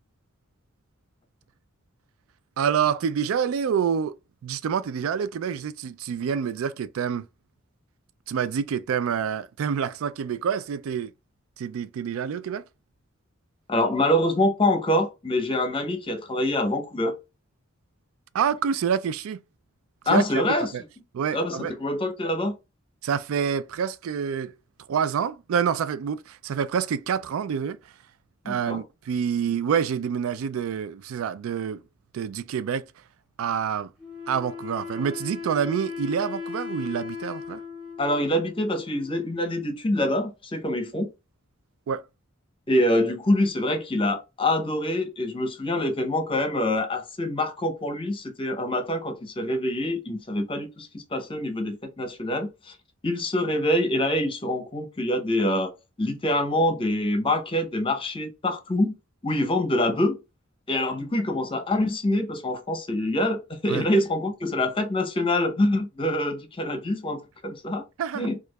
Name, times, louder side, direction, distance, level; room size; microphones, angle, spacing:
voice 1, 2.6-4.2 4.4-7.3 8.3-11.1 11.6-12.6 18.3-19.4 20.1-20.5 20.7-20.8 21.1-21.7 23.0-24.6 24.9-27.8 28.5-31.8 32.1-32.9 33.4-33.9 34.3-37.6 41.9-42.0 63.7-63.8 68.0-68.3, right 7 dB, 90° right, 0.3 m, -27 dB
voice 2, 13.7-17.1 20.1-20.7 21.3-22.5 28.4-28.8 38.0-41.1 42.7-52.8 53.0-55.7 56.0-58.9 59.2-60.2 60.7-67.8 68.1-68.4, left 1 dB, 25° left, 0.7 m, -25 dB
Wind instrument woodwind instrument, 34.0-39.5, left 5 dB, 5° right, 1.6 m, -37 dB
4.5 x 2.4 x 2.3 m
head